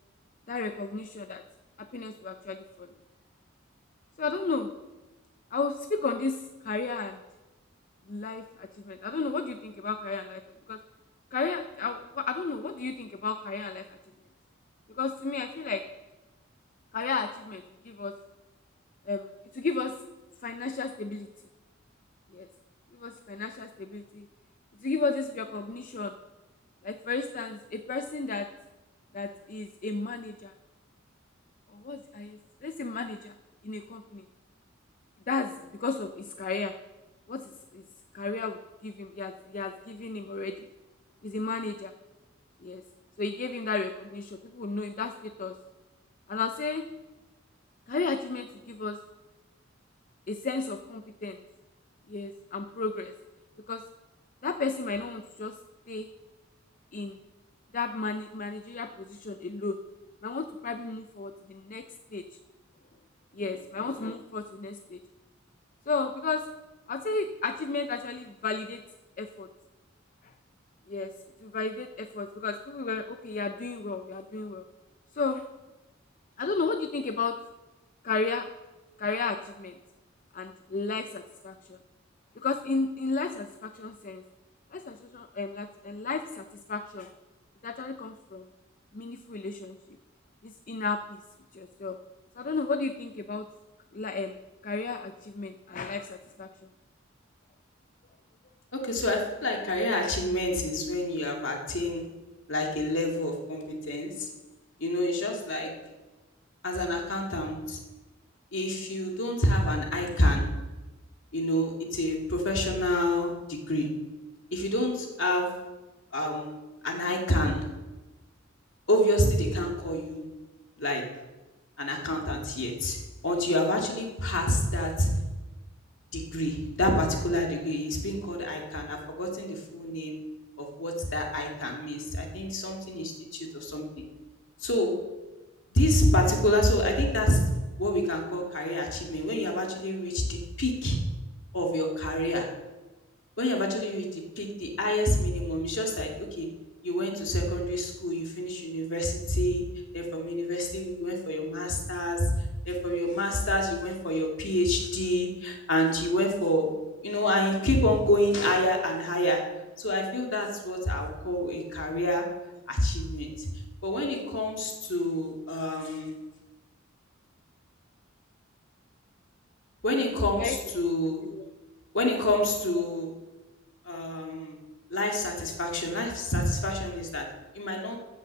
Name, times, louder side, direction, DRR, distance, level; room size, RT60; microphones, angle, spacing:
voice 1, 0.5-1.4 1.9-2.9 4.2-4.7 5.5-7.2 8.1-10.4 10.7-10.8 11.3-13.8 14.9-15.8 16.9-18.1 19.1-20.0 20.4-21.3 22.3-22.5 22.9-24.3 24.8-26.1 26.8-28.5 29.1-30.5 31.7-33.3 33.6-34.2 35.3-36.7 37.3-37.8 38.1-40.5 41.2-41.9 42.6-42.8 43.2-45.5 46.3-46.9 47.9-49.0 50.3-51.4 52.1-53.1 53.7-53.8 54.4-55.6 55.9-56.1 56.9-57.2 57.7-59.8 60.2-61.8 62.1-62.2 63.3-65.0 65.9-66.4 66.9-68.8 69.2-69.5 70.9-71.1 71.4-74.6 75.1-75.4 76.4-77.4 78.0-78.5 79.0-79.7 80.3-81.8 82.4-84.2 84.7-87.1 87.6-88.4 88.9-89.8 90.4-91.2 91.5-92.0 92.4-93.5 93.9-94.4 94.6-96.5 170.4-170.6 171.2-171.5, left 4 dB, 45° left, 8 dB, 0.6 m, -33 dB
voice 2, 98.7-102.1 102.5-104.3 104.8-105.8 106.6-107.8 108.5-110.6 111.3-114.0 114.5-115.6 116.1-116.6 116.8-117.7 118.9-120.3 120.8-121.1 121.8-125.2 126.1-130.2 130.6-134.0 134.6-135.0 135.7-137.5 137.8-141.1 141.5-142.5 143.4-146.5 146.8-149.6 149.9-152.3 152.7-162.3 162.7-163.5 163.8-166.2 169.8-171.3 171.9-173.1 173.9-174.6 174.9-178.0, left 1 dB, 70° left, 1 dB, 2.2 m, -28 dB
14.5 x 6.3 x 6.8 m, 1.1 s
head